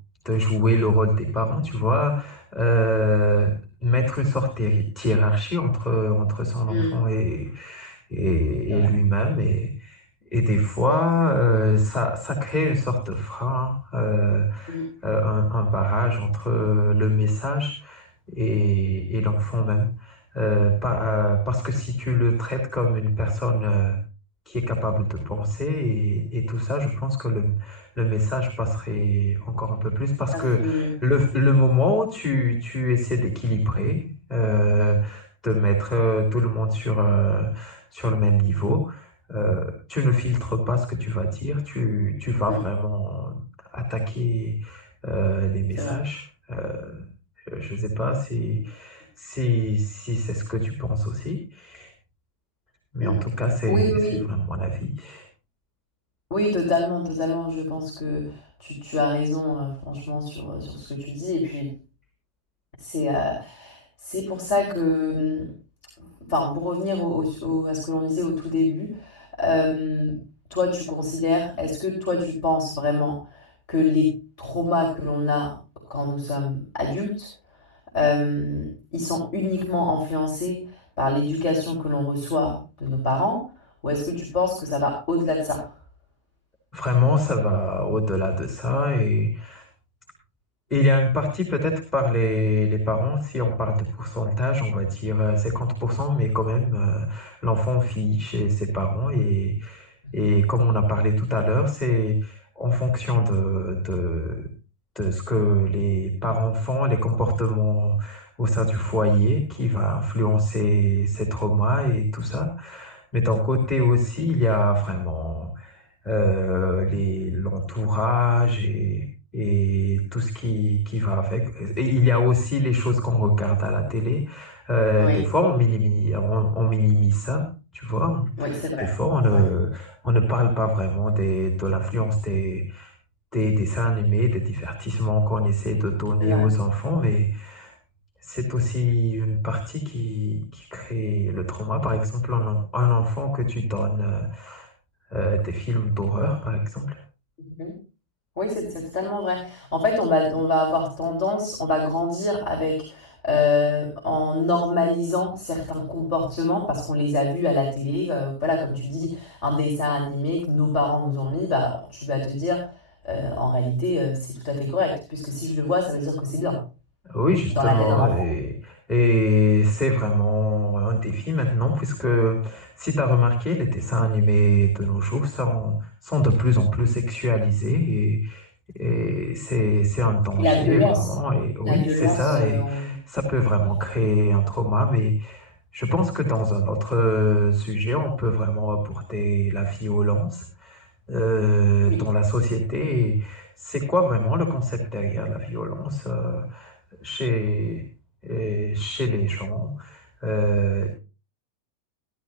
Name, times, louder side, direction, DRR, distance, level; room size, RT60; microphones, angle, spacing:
voice 1, 0.2-3.5 3.8-10.0 10.3-24.0 24.5-47.0 47.4-51.9 52.9-55.3 86.7-89.7 90.7-104.5 104.9-119.0 119.3-127.5 127.7-132.9 133.3-137.7 138.2-144.7 145.1-147.0 167.0-178.5 178.7-197.8 198.2-200.9, equal, 25° left, 1 dB, 3.3 m, -23 dB
voice 2, 6.7-7.0 8.7-8.9 14.7-14.8 30.3-30.9 42.5-42.6 45.8-46.0 53.0-53.1 53.7-54.2 56.3-61.7 62.8-65.5 66.3-70.2 70.5-74.1 74.4-75.5 75.9-77.3 77.9-80.6 81.0-83.4 83.8-85.7 125.0-125.2 128.4-128.9 129.3-129.4 136.2-136.5 147.6-147.7 148.4-162.6 163.0-166.6 167.6-168.3 180.4-181.0 181.6-183.0 191.8-192.0, left 2 dB, 50° left, 2 dB, 5.1 m, -25 dB
18.0 x 12.5 x 2.9 m, 0.31 s
figure-of-eight pair, 90°, 0 cm